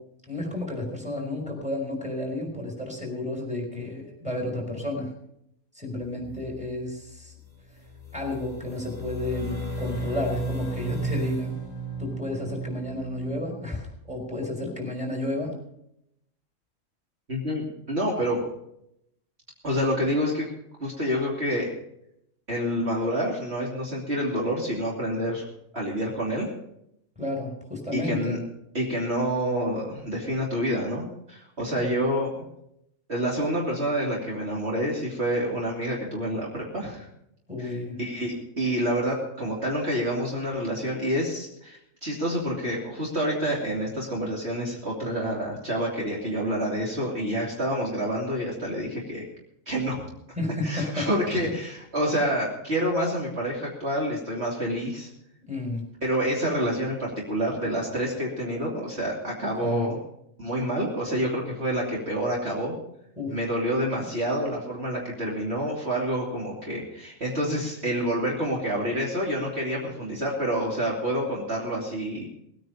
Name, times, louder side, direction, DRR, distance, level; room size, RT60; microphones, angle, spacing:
voice 1, 0.3-5.1 5.7-7.3 8.1-11.6 12.0-15.6 27.2-28.4 31.8-32.0 37.5-38.0 50.4-51.1 51.4-51.5 55.4-55.8 59.6-60.0 63.2-63.4, left 2 dB, 5° right, 0 dB, 4.4 m, -32 dB
sound 1, 6.0-6.7 7.3-7.4 7.7-13.6, right 2 dB, 25° right, 4.2 m, -34 dB
voice 2, 17.3-18.4 19.6-20.5 20.8-21.7 22.5-25.5 25.7-26.5 27.9-28.4 28.7-32.3 33.1-37.1 37.6-49.2 49.7-50.0 50.6-55.1 56.0-60.0 60.4-62.8 63.3-72.3, equal, 50° right, -3 dB, 3.1 m, -28 dB
19.0 x 9.4 x 5.6 m, 0.76 s
omnidirectional pair, 1.5 m